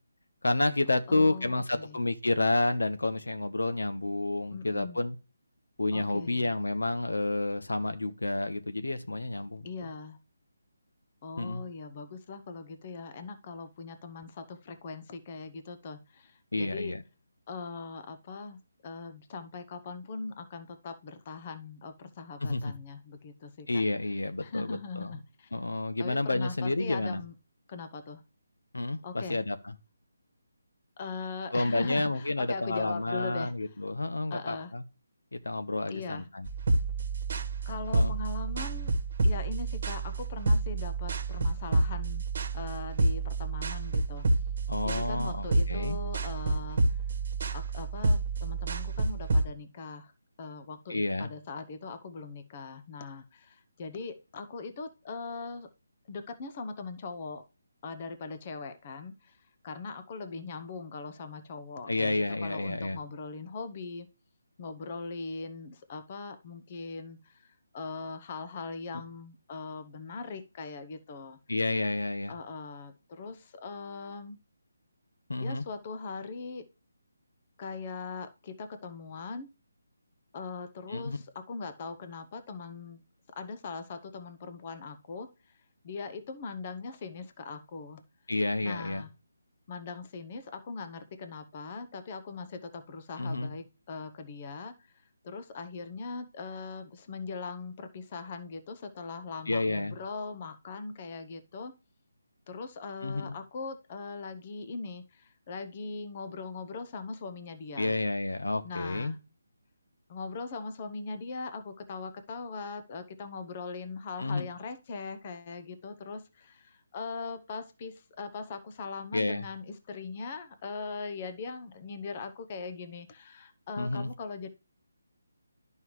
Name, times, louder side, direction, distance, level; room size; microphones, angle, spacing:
voice 1, 0.4-5.2 5.8-9.9 11.4-11.6 16.5-17.0 22.4-22.7 23.7-25.2 25.5-27.2 28.7-29.7 31.5-34.8 35.3-36.5 37.9-38.2 44.7-46.0 50.9-51.3 61.9-63.0 71.5-72.4 75.3-75.6 80.9-81.2 88.3-89.0 93.2-93.5 99.5-100.0 103.0-103.3 107.8-109.2 114.2-114.5 119.1-119.4 123.8-124.1, left 2 dB, 80° left, 1.0 m, -30 dB
voice 2, 1.1-2.0 4.5-5.0 5.9-6.5 9.6-10.2 11.2-16.9 17.5-23.8 24.4-25.5 26.0-27.3 27.7-28.2 29.0-29.4 31.0-33.5 34.3-34.7 35.9-36.2 37.7-38.9 39.2-42.2 42.5-44.3 44.8-47.0 47.5-50.1 50.4-55.7 56.1-57.4 57.8-59.4 59.6-64.1 64.6-71.4 72.3-74.4 75.4-76.7 77.6-79.5 80.3-83.0 83.3-85.3 85.8-88.0 88.6-89.1 89.7-94.7 95.2-101.7 102.5-107.9 108.6-109.2 110.1-124.5, left 4 dB, 35° left, 0.9 m, -40 dB
sound 1, 36.4-49.5, right 2 dB, 50° right, 1.4 m, -29 dB
11.0 x 5.5 x 3.1 m
figure-of-eight pair, 155°, 0 cm